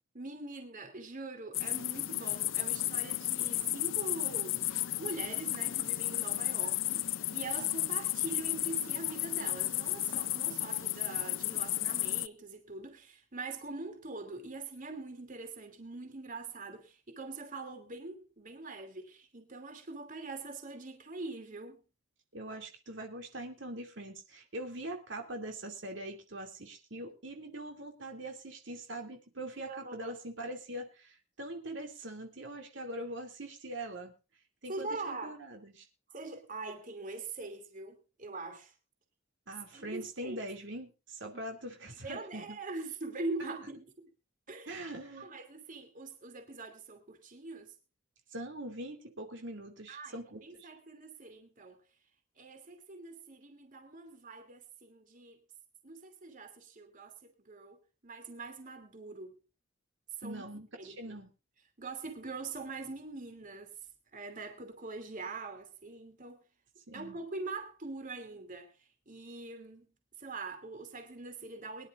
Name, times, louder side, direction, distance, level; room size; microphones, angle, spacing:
voice 1, 0.1-4.6 5.0-21.8 29.7-30.1 34.7-35.3 36.1-38.7 39.7-40.4 42.0-43.8 44.5-44.8 45.1-47.7 49.9-51.8 52.4-55.4 55.8-57.1 57.5-59.4 60.2-60.4 60.7-61.2 61.8-63.8 64.1-66.4 66.9-69.9 70.2-71.9, right 3 dB, 40° right, 2.7 m, -43 dB
sound 1, 1.5-12.3, left 16 dB, 70° left, 0.6 m, -33 dB
voice 2, 22.3-34.1 34.6-35.9 39.5-42.6 44.7-45.3 48.3-50.7 60.2-61.3 66.9-67.2, right 1 dB, 65° right, 2.6 m, -42 dB
23.0 x 11.0 x 2.5 m
head